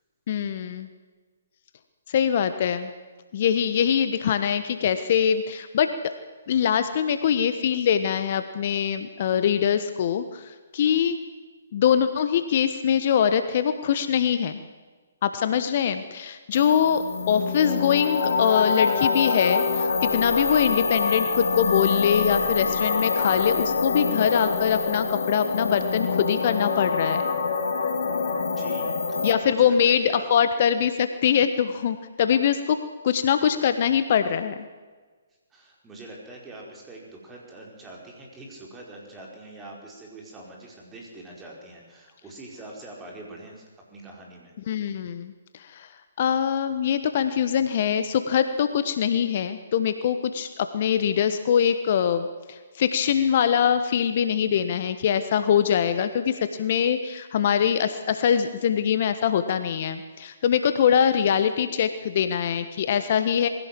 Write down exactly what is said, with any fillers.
हुँ। सही बात है। यही यही दिखाना है कि कैसे बट लास्ट में मेरे को ये फ़ील देना है अपने अ, रीडर्स को कि दोनों ही केस में जो औरत है वो खुश नहीं है। आप समझ रहे हैं? जो ऑफ़िस गोइंग अ, लड़की भी है, कितना भी वो इंडिपेंडेंट खुद को बोल ले या फिर रेस्टोरेंट में खा ले, उसको भी घर आकर अपना कपड़ा, अपना बर्तन खुद ही करना पड़ रहा है। जी, या फिर वो मुझे मेड अफ़ोर्ड कर भी सकती है तो तभी भी उसको कुछ ना कुछ करना ही पड़ रहा है। मुझे लगता है कि आप इसका एक दुखद अंत चाहती हैं कि एक सुखद अंत चाहती हैं, या आप इससे कोई सामाजिक संदेश देना चाहती हैं। उसी हिसाब से आप आगे बढ़ें अपनी कहानी में। हुँ। अ, ये तो कन्फ्यूज़न है, सुखद तो कुछ नहीं है, तो मेरे को कुछ अपने रीडर्स को एक फ़िक्शन वाला फ़ील भी नहीं देना है कि ऐसा हो जाएगा क्योंकि सच में हमारी अस असल ज़िंदगी में ऐसा होता नहीं है। तो मेरे को थोड़ा रियलिटी चेक देना है कि ऐसा ही है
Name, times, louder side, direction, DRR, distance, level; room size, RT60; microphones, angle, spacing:
voice 1, 0.3-0.9 2.1-2.9 3.3-5.9 6.5-11.2 11.7-14.6 15.2-27.2 29.2-34.6 44.7-45.3 45.6-45.9 46.2-63.5, left 8 dB, 45° left, 10 dB, 1.3 m, -23 dB
sound 1, 16.5-29.3, left 4 dB, 65° left, 2.3 m, -25 dB
voice 2, 28.5-30.3 35.5-43.6 43.9-44.5, right 2 dB, 15° right, -1 dB, 5.0 m, -43 dB
22.5 x 16.0 x 7.7 m, 1.4 s
figure-of-eight pair, 135°, 0 cm